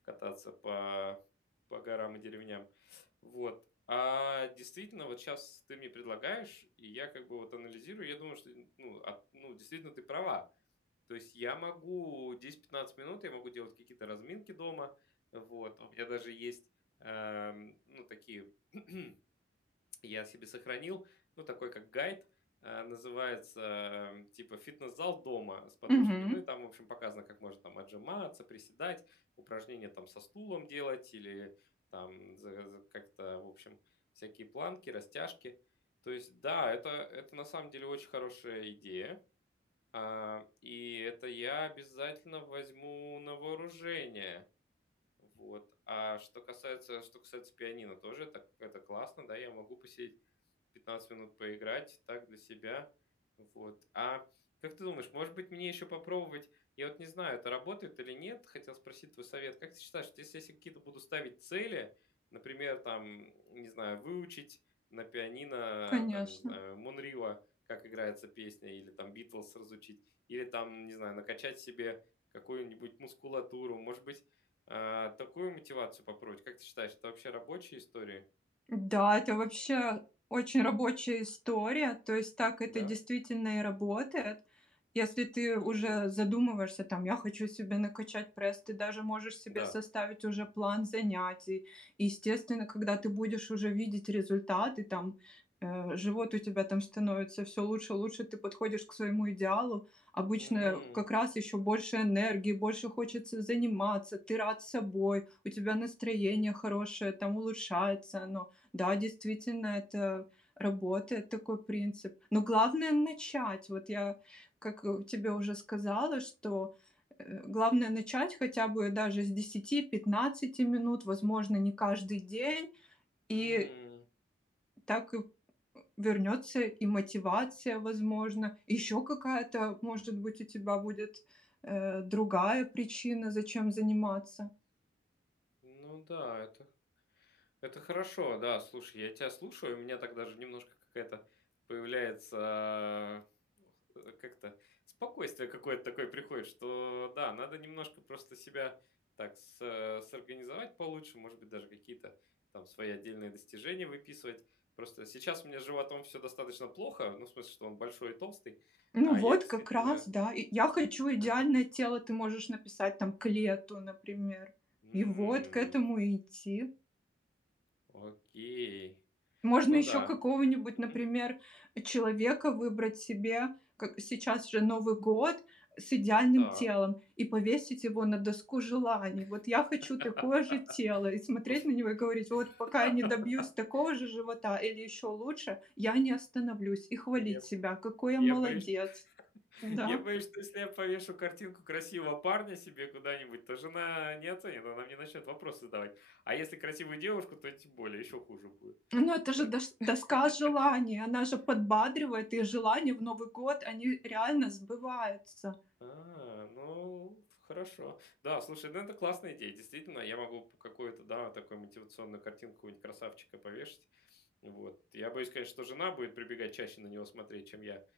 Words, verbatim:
кататься по, по горам и деревням. Вот. А действительно, вот сейчас ты мне предлагаешь, и я как бы вот анализирую, я думаю, что ну, от, ну, действительно ты права. То есть я могу десять-пятнадцать минут, я могу делать какие-то разминки дома. Вот. У меня даже есть э, ну, такие, я себе сохранил, ну такой как гайд, э, называется э, типа фитнес-зал дома с подушками. Ну и там, в общем, показано, как можно там отжиматься, приседать, упражнения там со стулом делать или там как-то, в общем, всякие планки, растяжки. То есть, да, это, это на самом деле очень хорошая идея. А, и это я обязательно возьму на вооружение. Вот. А что касается, что касается пианино, тоже это, это классно, да, я могу посидеть пятнадцать минут поиграть так для себя. Вот. А как ты думаешь, может быть, мне еще попробовать, я вот не знаю, это работает или нет, хотел спросить твой совет. Как ты считаешь, что если я какие-то буду ставить цели, например, там, не знаю, выучить на пианино, там, не знаю, Монрио, как играется песня, или там Битлз разучить, или там, не знаю, накачать себе какую-нибудь мускулатуру, может быть, э, такую мотивацию попробовать. Как ты считаешь, это вообще рабочая история? Да, это вообще очень рабочая история, то есть так это Да. действительно и работает. Если ты уже задумываешься, там, я хочу себе накачать пресс, ты даже можешь себе Да. составить уже план занятий. И, естественно, когда ты будешь уже видеть результаты, там, э, живот у тебя там становится все лучше, лучше, ты подходишь к своему идеалу, обычно М, как раз еще больше энергии, больше хочется заниматься, ты рад собой, у тебя настроение хорошее, там улучшается оно. Да, действительно, это работает такой принцип. Но главное начать. Вот я, как э, тебе уже сказала, что э, главное начать хотя бы даже с десяти-пятнадцати минут, возможно, не каждый день, и м, так и вернется и мотивация, возможно. Еще какая-то, может быть, у тебя будет э, другая причина, зачем заниматься. Ну да, это, это хорошо, да, слушай, я тебя слушаю, у меня так даже немножко какая-то появляется э, как-то спокойствие какое-то такое приходит, что да, надо немножко просто себя так с- э, сорганизовать получше, может быть, даже какие-то там свои отдельные достижения выписывать. Просто сейчас у меня с животом все достаточно плохо, ну, в смысле, что он большой и толстый, Ну а я вот, как раз, действительно... да. И я хочу идеальное тело, ты можешь написать там к лету, например. И вот к м, этому и идти. Окей, Можно ну еще да. какого-нибудь, Мгм. например, человека выбрать себе, как сейчас же Новый год, с идеальным Так. телом и повесить его на доску желаний. Вот я хочу такое же тело. И смотреть на него и говорить, вот пока я не добьюсь такого же живота или еще лучше, я не остановлюсь. И хвалить Я, себя, какой я я боюсь, молодец. я Да. боюсь, что если я повешу картинку красивого парня себе куда-нибудь, то жена не оценит, она мне начнет вопросы задавать. А если красивую девушку, то тем более еще хуже будет. Ну, это же дош- доска желаний, она же подбадривает, и желания в Новый год, они реально сбываются. А, ну, хорошо. Да, слушай, ну это классная идея. Действительно, я могу какую-то, да, такую мотивационную картинку какого-нибудь красавчика повешать. Вот. Я боюсь, конечно, что жена будет прибегать чаще на него смотреть, чем я.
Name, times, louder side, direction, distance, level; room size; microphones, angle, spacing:
voice 1, 0.2-1.2 1.7-3.5 3.9-10.4 11.1-13.7 14.0-14.9 15.3-16.6 17.0-18.5 18.9-19.1 20.0-22.2 22.6-29.0 29.5-31.5 31.9-33.7 34.2-35.5 36.1-39.2 39.9-44.4 45.4-45.6 45.9-48.3 48.6-50.1 50.9-52.8 53.5-54.2 54.6-56.4 56.8-61.9 62.3-64.5 64.9-67.4 67.7-69.9 70.3-71.9 72.4-74.2 74.7-78.2 82.7-82.9 85.6-86.0 89.5-89.7 100.4-101.0 123.4-124.0 135.6-136.5 137.6-140.6 140.9-141.1 141.7-143.2 144.0-144.1 144.4-144.5 145.0-148.7 149.2-151.8 152.5-154.4 154.8-158.4 159.1-159.4 159.8-160.0 164.8-165.7 167.9-168.9 169.7-170.1 170.9-171.0 176.4-176.6 182.5-182.9 187.2-187.4 188.2-188.9 189.5-198.7 199.4-199.5 199.8-199.9 205.8-213.1 213.4-213.8 214.1-217.8, left 4 dB, 60° left, 0.6 m, -42 dB
voice 2, 25.9-26.4 65.9-66.5 78.7-80.0 80.3-84.3 85.0-99.8 100.1-108.4 108.7-110.2 110.6-112.0 112.3-116.7 117.2-122.7 123.3-123.7 124.9-125.2 126.0-131.1 131.6-134.5 158.9-164.5 164.9-166.7 169.4-173.5 173.8-183.4 183.7-188.9 189.6-190.0 198.9-205.2 205.4-205.6, equal, 5° left, 0.3 m, -33 dB
5.1 x 2.4 x 2.8 m
head